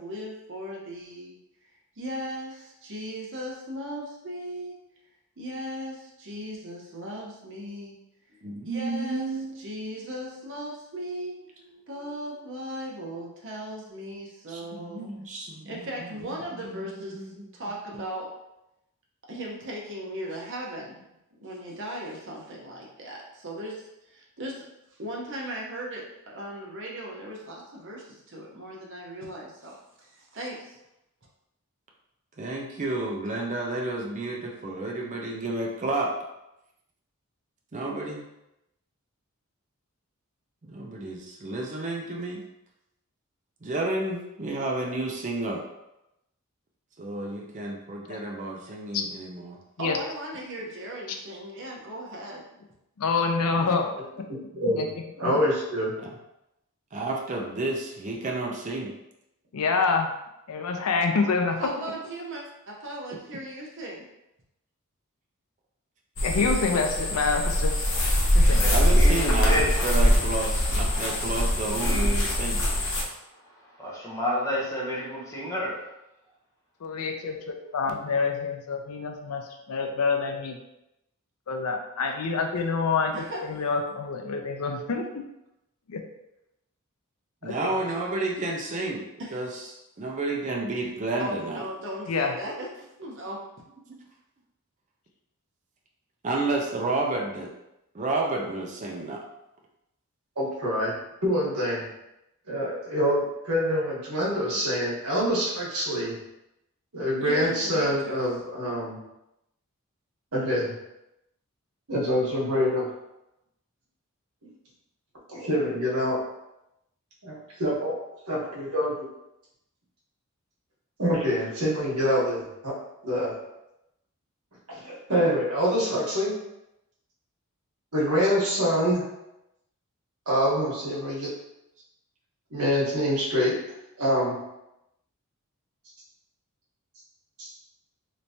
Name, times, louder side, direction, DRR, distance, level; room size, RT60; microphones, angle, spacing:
voice 1, 0.0-1.4 2.0-4.8 5.4-8.0 8.3-8.4 8.7-11.4 11.9-15.2 15.6-18.3 19.3-21.0 21.4-23.8 24.1-24.6 25.0-30.8 49.8-52.5 61.6-64.1 83.1-83.7 89.2-89.4 91.2-93.4 107.2-108.2, right 1 dB, 60° right, -2 dB, 0.8 m, -37 dB
voice 2, 8.4-9.6 11.8-11.9 14.5-15.7 16.0-16.3 16.6-17.5 32.4-36.1 37.7-38.2 40.7-42.4 43.6-45.6 47.0-49.6 56.0-56.1 56.9-58.9 68.7-69.6 69.8-72.6 77.9-78.0 87.4-89.0 89.3-89.5 90.0-91.6 96.2-97.5 97.9-99.2, right 2 dB, 35° right, -1 dB, 0.5 m, -31 dB
voice 3, 53.0-53.9 54.8-54.9 55.2-55.3 59.5-60.1 60.5-61.6 66.2-67.8 68.3-68.7 76.8-79.4 79.7-80.6 81.5-83.1 83.5-85.0 85.9-86.0 87.4-87.5 92.1-92.3, left 4 dB, 80° left, 4 dB, 0.5 m, -26 dB
voice 4, 54.3-54.9 55.2-55.9 100.4-100.9 101.2-101.9 102.5-106.1 106.9-109.0 110.3-110.7 111.9-112.9 115.3-116.2 117.2-118.0 118.3-119.1 121.0-122.7 123.0-123.3 124.7-126.3 127.9-129.0 130.3-131.3 132.5-133.5 134.0-134.3 137.4-137.5, equal, 85° right, -5 dB, 1.3 m, -25 dB
sound 1, 66.2-73.0, equal, 60° left, 0.8 m, -23 dB
voice 5, 68.6-69.8 71.8-72.1 73.8-75.8, equal, 15° left, -5 dB, 0.8 m, -30 dB
3.2 x 3.1 x 2.7 m, 0.88 s
head